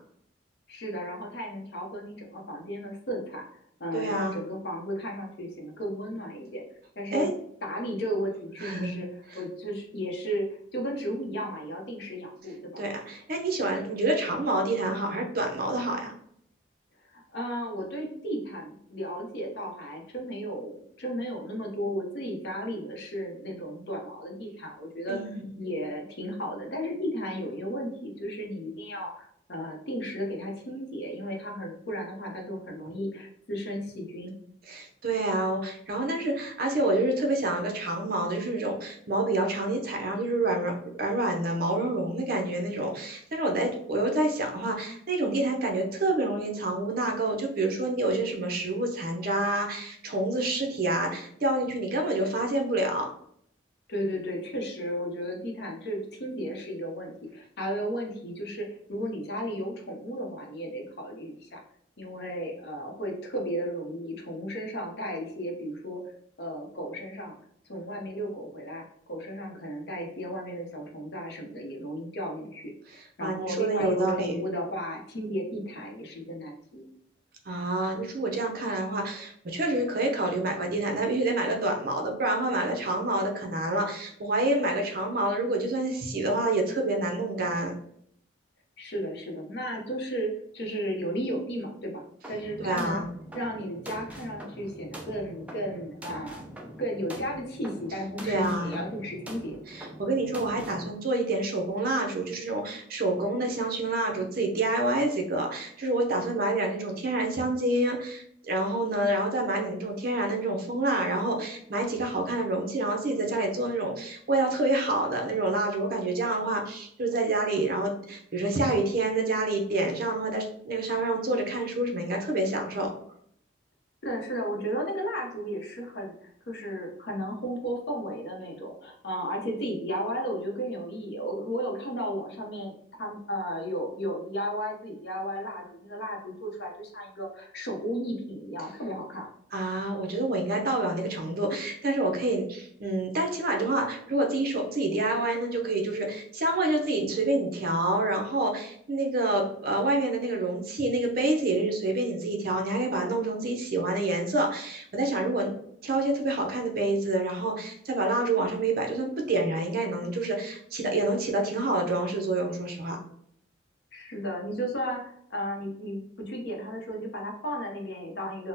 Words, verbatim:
是的，然后它也能调和你整个房间的色彩，嗯，让整对呀。个房子看上去显得更温暖一点。但是诶打理这个问题确实是我就是也是就跟植物一样嘛，也要定时养护，对吧？对啊，诶，你喜欢你觉得长毛地毯好还是短毛的好呀？嗯，我对地毯了解倒还真没有真没有那么多，我自己家里的是那种短毛的地毯，我觉得嗯。也挺好的。但是地毯有一个问题，就是你一定要，呃，定时地给它清洁，因为它很不然的话它就很容易滋生细菌。对啊，然后但是而且我就是特别想要个长毛的，就是那种毛比较长，你踩上就是软软软软的毛茸茸的感觉那种。但是我在我又在想的话，那种地毯感觉特别容易藏污纳垢，就比如说你有些什么食物残渣啊，虫子尸体啊，掉进去你根本就发现不了。对对对，确实，我觉得地毯这清洁是一个问题。还有一个问题就是，如果你家里有宠物的话，你也得考虑一下，因为，呃，会特别地容易宠物身上带一些，比如说，呃，狗身上从外面遛狗回来，狗身上可能带一些外面的小虫子啊什么的，也容易掉进去。然啊，你后另外说的有道理。有宠物的话，清洁地毯也是一个难题。啊，那如果这样看来的话，我确实可以考虑买块地毯，但必须得买个短毛的，不然的话买个长毛的可难了。我怀疑买个长毛的，如果就算洗的话也特别难弄干。是的是的，那就是就是有利有弊嘛，对吧？但是它能对啊。让你的家看上去显得更更啊，更有家的气息，但同时你也对啊。要定时清洁。我跟你说我还打算做一点手工蜡烛，就是这种手工的香薰蜡烛，自己 DIY 几个。就是我打算买点那种天然香精，然后呢，然后再买点这种天然的这种蜂蜡，然后买几个好看的容器，然后自己在家里做那种味道特别好的那种蜡烛。我感觉这样的话，就是在家里，然后比如说下雨天在家里点上的话，在那个沙发上坐着看书什么应该特别享受。是的是的，我觉得那个蜡烛也是很就是很能烘托氛围的那种，呃，而且自己 DIY 的我觉得更有意义。我我有看到网上面它呃，有有 DIY 自己 DIY 蜡烛，那个蜡烛做出来就像一个手工艺品一样，特别好看。啊，我觉得我应该到不了那个程度，但是我可以嗯，但起码的话，如果自己手自己 DIY 那就可以就是香味就自己随便你调，然后那个，呃，外面的那个容器，那个杯子也是随便你自己调，你还可以把它弄成自己喜欢的颜色。我在想如果挑一些特别好看的杯子，然后再把蜡烛往上面一摆，就算不点燃应该也能就是起到也能起到挺好的装饰作用，说实话。是的，你就算，呃，你你不去点它的时候，你就把它放在那边也当一个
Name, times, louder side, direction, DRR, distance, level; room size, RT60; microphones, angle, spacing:
voice 1, 0.7-6.6 7.0-7.3 7.6-9.1 9.3-12.9 17.1-25.2 25.6-34.4 53.9-61.6 62.0-66.1 66.4-67.3 67.7-68.8 69.1-72.7 73.2-76.9 88.8-93.0 93.3-96.4 96.8-99.6 124.0-126.1 126.5-139.3 163.9-168.5, equal, 60° left, 1 dB, 0.7 m, -34 dB
voice 2, 3.9-4.4 7.1-7.3 8.6-9.0 9.3-9.4 12.8-16.1 25.1-25.5 34.7-53.1 73.2-74.3 77.5-87.7 92.6-93.1 98.2-98.7 99.7-123.0 139.5-155.5 155.8-163.0, right 2 dB, 55° right, 2 dB, 0.6 m, -28 dB
sound 1, 92.2-100.9, equal, 5° right, 0.4 m, -44 dB
3.6 x 2.1 x 2.7 m, 0.67 s
head